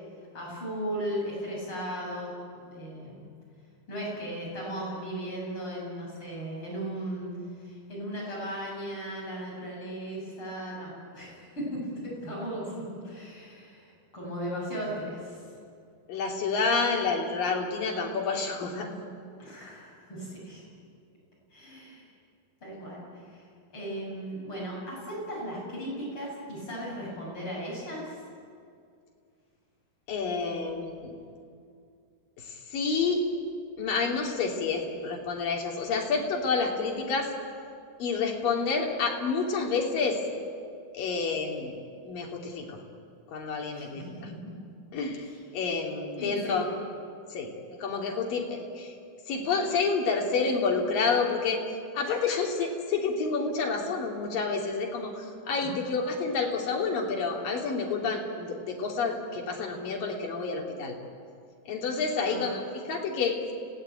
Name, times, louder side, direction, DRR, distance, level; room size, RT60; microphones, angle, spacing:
voice 1, 0.3-2.3 2.7-3.3 3.9-7.3 7.6-15.5 19.4-20.6 21.5-22.1 22.6-23.4 23.7-28.2 43.8-44.1 45.2-45.4 46.2-46.6 52.0-52.1 55.8-55.9 62.2-62.5, equal, 35° left, -4 dB, 8.6 m, -36 dB
voice 2, 16.1-18.9 30.1-31.1 32.4-33.2 33.8-37.3 38.0-40.2 40.9-41.8 42.0-42.8 43.3-44.3 44.9-45.3 45.5-46.7 47.3-47.5 47.8-48.9 49.3-51.6 51.9-61.0 61.7-63.5, left 4 dB, 70° left, 0 dB, 4.5 m, -29 dB
29.5 x 18.0 x 9.1 m, 2.3 s
omnidirectional pair, 4.2 m